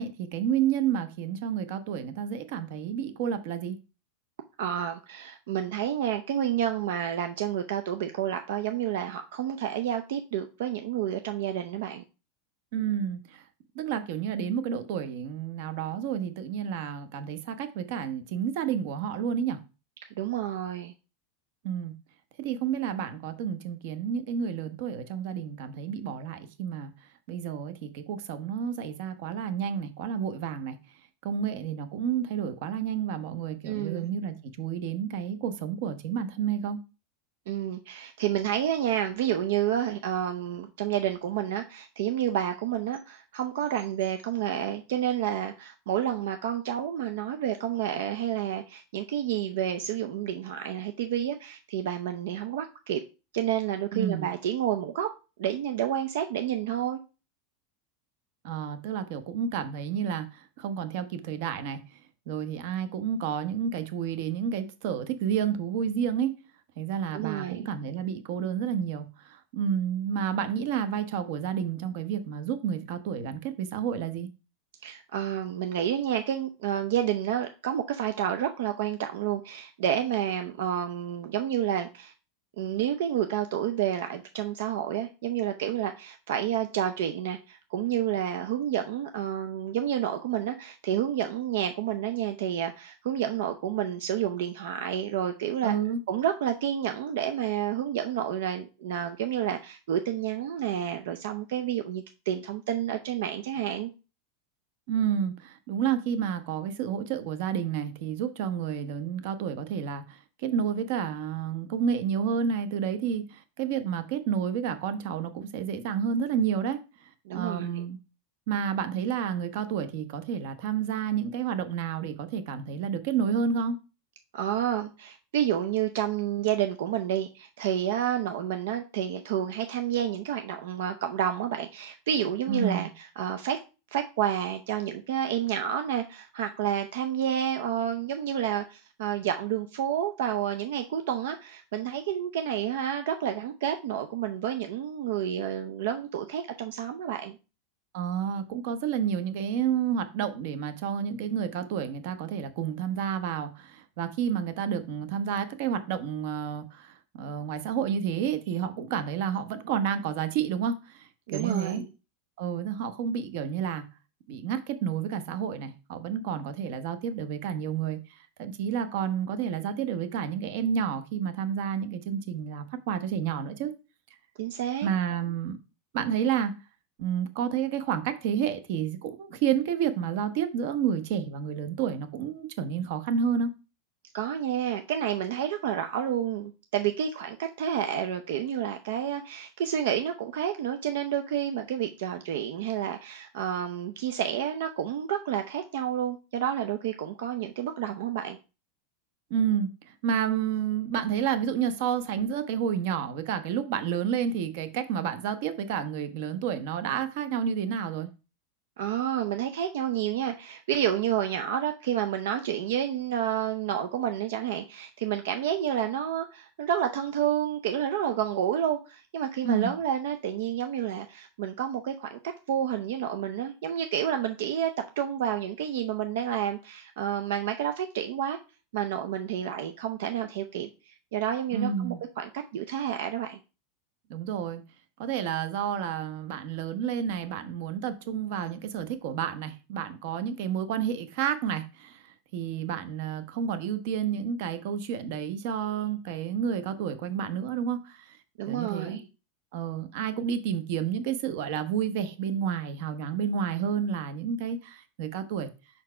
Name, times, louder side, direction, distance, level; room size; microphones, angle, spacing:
voice 1, 0.0-3.8 12.7-13.4 13.7-19.6 21.6-21.9 22.4-26.9 27.3-30.8 31.2-36.8 53.9-54.3 58.4-61.8 62.3-66.3 66.8-74.3 95.6-96.0 104.9-116.8 117.3-118.0 118.5-123.8 132.5-132.9 147.9-161.8 162.4-163.8 164.3-173.7 174.8-175.6 175.9-176.5 177.0-183.5 199.3-199.7 200.0-208.1 219.4-219.7 231.5-232.0 234.1-234.6 235.0-248.2 248.5-249.0 249.5-255.5, right 8 dB, 55° right, 0.9 m, -30 dB
voice 2, 4.6-12.0 20.0-20.9 33.6-34.1 37.5-53.0 53.3-55.1 55.4-57.0 67.1-67.7 74.8-82.1 82.6-95.8 96.1-103.9 117.3-117.8 124.3-133.6 133.9-147.4 161.3-161.9 174.4-174.9 184.1-198.4 208.8-228.4 228.7-230.7 231.1-233.4 248.4-249.1, right 10 dB, 75° right, 0.6 m, -29 dB
4.9 x 4.5 x 5.6 m
supercardioid pair, 160°, 0 cm